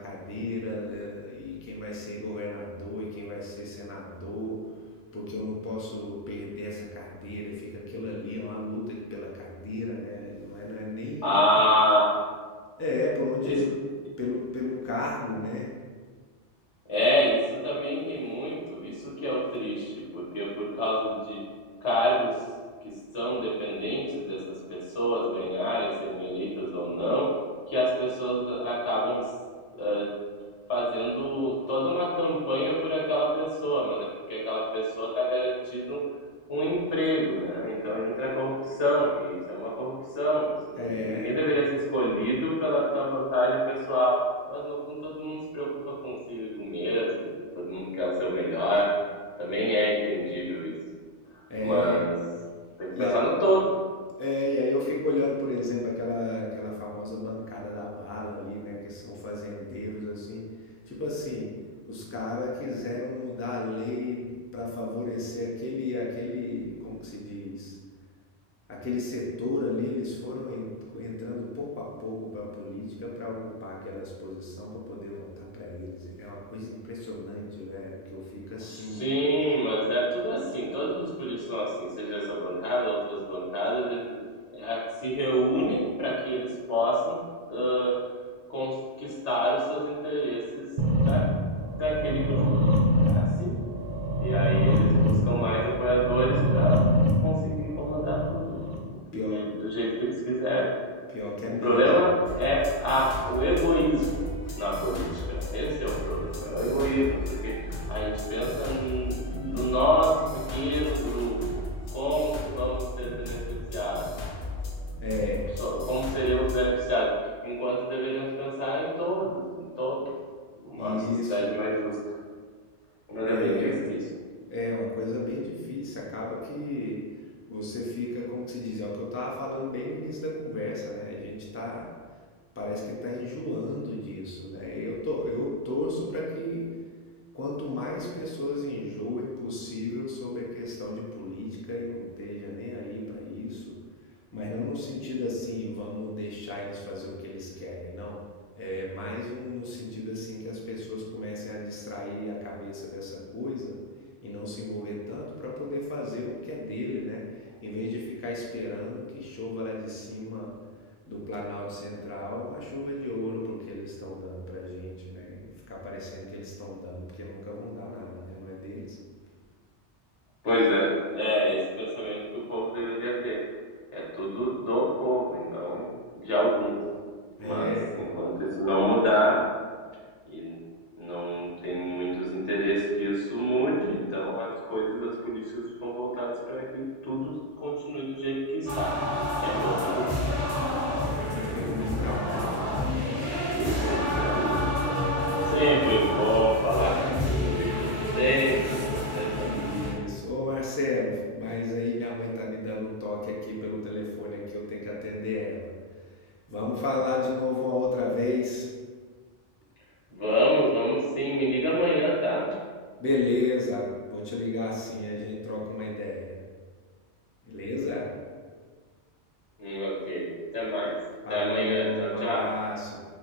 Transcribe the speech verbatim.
cadeira e quem vai ser governador e quem vai ser senador, porque eu não posso perder essa cadeira, fica aquilo ali, é uma luta pela cadeira, né? Não é, não é nem... Ah, É, por onde, pelo, pelo cargo, né? é, isso também tem muito, isso que é o triste, porque por causa de cargos que são dependentes dessas pessoas ganharem, serem eleitas ou não, que as pessoas acabam eh, fazendo toda uma campanha por aquela pessoa, mas é porque aquela pessoa está garantindo um emprego, né? Então entra a corrupção, e isso é uma corrupção. Ninguém É, deveria ser escolhido pela, pela vontade pessoal, mas no fundo todo mundo se preocupa consigo mesmo, todo mundo quer o seu melhor, também é entendível isso, é, mas tem que pensar no e, todo. é, e aí eu fico olhando, por exemplo, aquela, aquela famosa bancada da bala ali, né? Que são fazendeiros, assim. Tipo assim, os caras quiseram mudar a lei para favorecer aquele, aquele, como que se diz? Aquele setor ali, eles foram en- entrando pouco a pouco para a política para ocupar aquela exposição para poder votar para eles. É uma coisa impressionante, velho, que eu fico assim. Sim, mas é tudo assim, todos os políticos são assim, seja essa bancada, outras bancadas, eles eh, se reúnem para que eles possam ah, conquistar os seus interesses da, daquele grupo. É assim. E aí eles buscam mais apoiadores para conseguir comandar tudo Pior, e do jeito que eles quiserem. pior que é O mesmo. problema é a, o egoísmo na política. Esse é o problema, é o egoísmo, porque a gente pensa no no nosso pequeno grupo, como que vamos ser beneficiados, É, só como seriam os beneficiados, enquanto deveríamos pensar em todos, em todo uma sociedade isso. mais justa. Mas é bem triste É, isso. é uma coisa bem difícil. Acaba que você fica, como que se diz, é o que eu estava falando bem no início da conversa, né? A gente tá, parece que está enjoando disso, né? Eu, tô, eu torço para que quanto mais pessoas enjoem possível sobre a questão de política e não esteja nem aí para isso, mas não no sentido assim, vamos deixar eles fazer o que eles querem, não. É mais um- no sentido assim que as pessoas comecem a distrair a cabeça dessa coisa e não se envolver tanto para poder fazer o que é dele, né? Em vez de ficar esperando que chova lá de cima do Planalto Central uma chuva de ouro porque eles estão dando pra gente, né? E ficar parecendo que eles estão dando, porque nunca vão dar nada, né? Não é deles. Pois é, é esse pensamento que o povo deveria ter. É tudo do povo, e não de alguns. Mas É, enquanto isso não mudar e não tem muitos interesses que isso mude, então as coisas, as políticas ficam voltadas para que tudo continue do jeito que está. É loucura. Sempre bom falar contigo. Sempre. isso. Ô Marcelo, mas aí minha mãe tá me dando um toque aqui pelo telefone aqui, eu tenho que atender ela. Vamos falar de novo uma outra vez. Vamos, vamos sim. Me liga amanhã, tá? Beleza, vou te ligar assim, a gente troca uma ideia. Beleza? Hum, ok. Até mais. Até amanhã. Valeu, um Tchau, tchau. abraço.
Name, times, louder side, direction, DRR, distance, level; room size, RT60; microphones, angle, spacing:
voice 1, 0.0-4.8 5.1-11.4 12.8-13.8 14.2-15.7 40.8-41.3 51.5-52.0 53.0-53.2 54.2-61.5 61.9-64.3 64.5-67.8 68.7-79.0 99.1-99.4 101.1-102.0 115.0-115.5 120.8-121.5 123.2-123.8 124.5-127.0 127.5-131.9 132.1-132.2 132.6-136.7 137.3-143.7 144.3-148.2 148.6-153.7 154.2-160.5 161.1-169.0 177.4-178.0 191.4-192.9 194.8-195.9 199.4-208.7 213.0-216.4 217.4-218.1 221.3-223.0, left 2 dB, 20° left, -3 dB, 0.4 m, -33 dB
voice 2, 11.2-12.2 13.4-13.5 16.9-21.4 21.8-22.3 23.1-27.3 27.7-29.2 29.8-30.1 30.7-36.0 36.5-44.2 44.5-48.9 49.4-50.7 51.6-52.3 52.8-53.8 78.7-84.2 84.5-87.2 87.5-87.9 88.5-90.7 91.0-91.2 91.7-93.6 94.2-96.9 97.2-98.6 98.9-100.7 101.6-111.7 111.9-114.1 115.2-115.3 115.6-120.0 120.6-121.0 121.3-122.2 123.1-124.0 170.4-173.4 173.9-176.8 177.4-179.4 180.3-180.6 181.0-187.3 187.6-188.9 189.4-190.3 193.5-194.7 195.5-199.5 210.1-212.6 219.6-220.9 221.3-222.5, equal, 75° left, -5 dB, 1.4 m, -27 dB
sound 1, 90.8-98.7, left 1 dB, 55° right, 0.7 m, -24 dB
sound 2, 102.3-116.7, left 2 dB, 60° left, 0.7 m, -35 dB
sound 3, 188.6-199.9, left 1 dB, 35° left, 1.7 m, -29 dB
5.8 x 2.0 x 2.9 m, 1.6 s
omnidirectional pair, 1.2 m